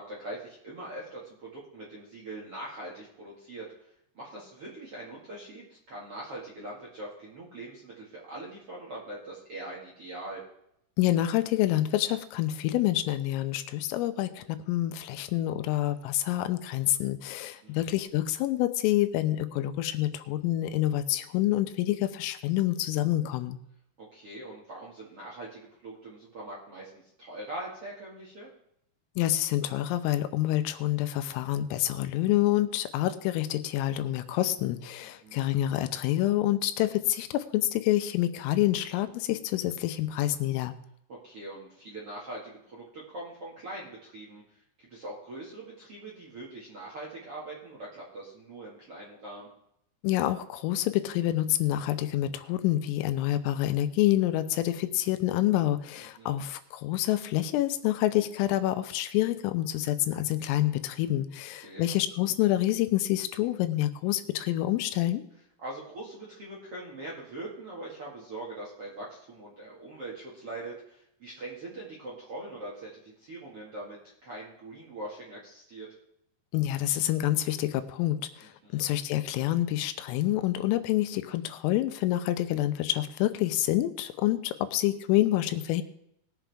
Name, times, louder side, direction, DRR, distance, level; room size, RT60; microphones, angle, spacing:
voice 1, 0.0-10.4 17.6-17.8 24.0-28.5 35.2-35.5 41.1-49.5 56.0-56.4 61.3-61.9 65.6-75.9 78.4-78.9, right 2 dB, 50° right, -4 dB, 1.8 m, -42 dB
voice 2, 11.0-23.6 29.2-40.7 50.0-65.2 76.5-85.8, left 14 dB, 90° left, 10 dB, 3.4 m, -27 dB
20.0 x 7.6 x 3.5 m, 0.75 s
omnidirectional pair, 5.7 m